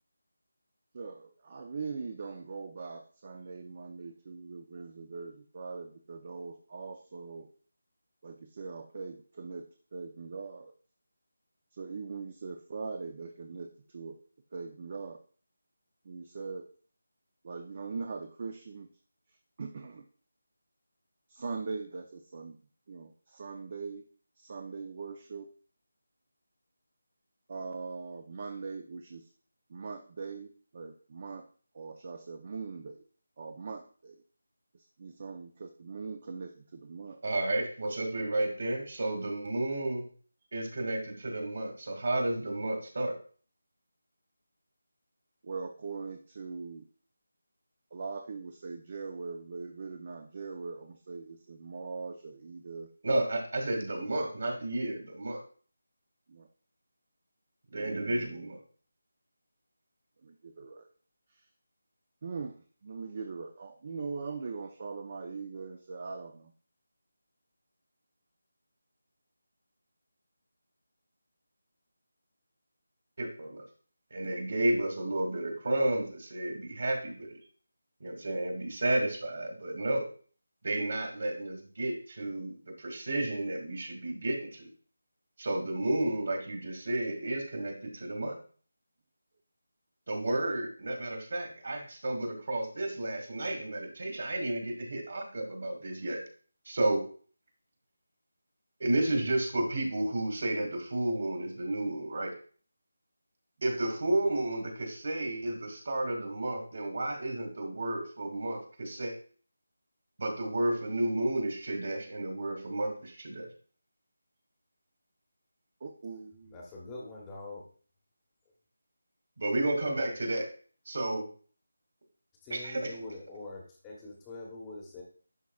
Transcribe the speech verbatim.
So I really don't go by Sunday, Monday, Tuesday, Wednesday, Thursday, Friday because those also, like you said, are pagan, connected to pagan gods. So even when you say Friday, they're connected to a, a pagan god. When you said, like, you know, you know how the Christians, Sunday, that's a sun, you know, Sunday, Sunday worship. Uh, Monday, which is month day, like month, or should I say moon day, or month day. It's, it's on because the moon connected to the month. All right. Well, since we're right there, so the moon is connected to the month. So how does the month start? Well, according to a lot of people would say January, but it's really not January. I'm gonna say it's in March or either. No, I, I said the month, not the year. The month. month. The individual month. Let me get it right. Hmm. Let me get it right. Oh, you know what? I'm just gonna swallow my ego and say I don't know. It from us, and they gave us a little bit of crumbs and said, "Be happy with it." You know what I'm saying? Be satisfied. But no, they're not letting us get to the precision that we should be getting to. So the moon, like you just said, is connected to the month. The word, matter of fact, I stumbled across this last night in meditation. I didn't even get to hit Ak up about this yet. So, and this is just for people who say that the full moon is the new moon, right? If the full moon, the Kasei, is the start of the month, then why isn't the word for month Kasei? But the word for new moon is Chodesh, and the word for month is Chodesh. Uh-oh. That's a good one, dog. But we're gonna come back to that. So ten, it would have, or Exodus twelve, it would have said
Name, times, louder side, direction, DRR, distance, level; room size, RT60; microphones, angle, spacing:
voice 1, 0.9-7.5 8.2-9.7 9.9-10.7 11.7-14.2 14.5-15.2 16.0-16.7 17.4-18.9 19.3-20.0 21.3-22.6 22.9-24.0 24.4-25.5 27.5-29.3 29.7-31.5 31.7-33.0 33.4-34.2 34.7-37.2 45.4-46.8 47.9-52.9 56.3-56.5 57.7-58.5 60.2-60.9 61.3-61.5 62.2-66.5 115.8-116.6, right 4 dB, 35° right, 6 dB, 0.5 m, -41 dB
voice 2, 37.2-40.1 40.5-43.2 53.0-55.4 57.7-58.6 73.2-73.7 74.1-77.4 78.0-80.1 80.6-84.7 85.4-88.4 90.1-96.2 96.7-97.0 98.8-102.3 103.6-109.2 110.2-113.5 119.4-120.5 120.9-121.3 122.5-122.9, right 1 dB, 55° right, 2 dB, 2.1 m, -32 dB
voice 3, 116.5-117.6 122.4-125.0, left 2 dB, 10° left, -2 dB, 1.0 m, -43 dB
11.0 x 4.1 x 2.4 m, 0.43 s
figure-of-eight pair, 170°, 0 cm